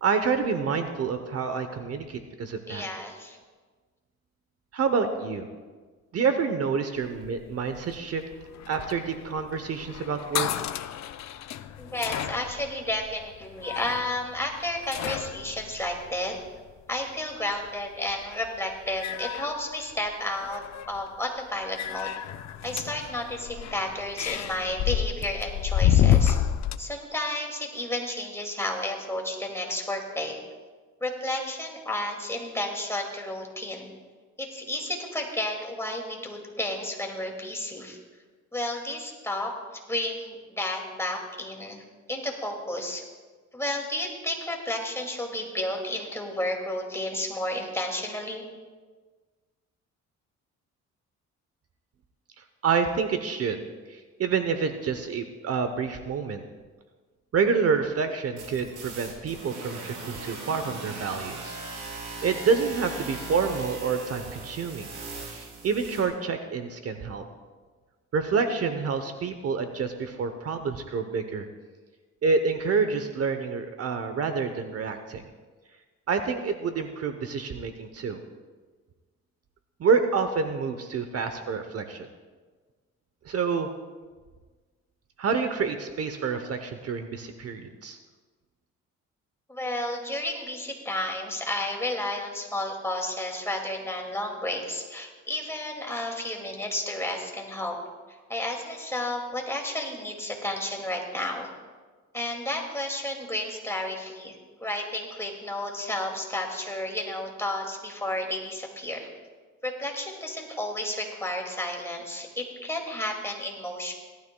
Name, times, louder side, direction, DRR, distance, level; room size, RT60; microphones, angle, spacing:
voice 1, 0.0-2.9 4.7-5.5 6.1-8.2 8.7-10.5 52.4-56.4 57.3-61.6 62.2-64.9 65.3-67.3 68.1-71.5 72.2-75.2 76.1-78.2 79.8-82.1 83.2-83.7 85.2-88.0, right 5 dB, 55° right, 8 dB, 0.9 m, -28 dB
voice 2, 2.7-3.4 11.8-16.4 16.9-22.1 22.6-26.4 26.8-30.4 31.0-33.9 34.4-38.0 38.5-39.5 39.9-41.8 42.1-43.0 43.5-48.5 89.5-97.8 98.3-101.5 102.1-109.1 109.6-113.9, left 1 dB, 10° left, 1 dB, 2.3 m, -32 dB
sound 1, 7.0-16.8 18.1-18.5 18.8-20.1 20.4-21.1 21.7-26.8, left 10 dB, 65° left, 0.6 m, -29 dB
sound 2, 58.4-66.1, right 3 dB, 85° right, 3.8 m, -39 dB
17.5 x 12.5 x 2.3 m, 1.4 s
cardioid pair, 90°, 30 cm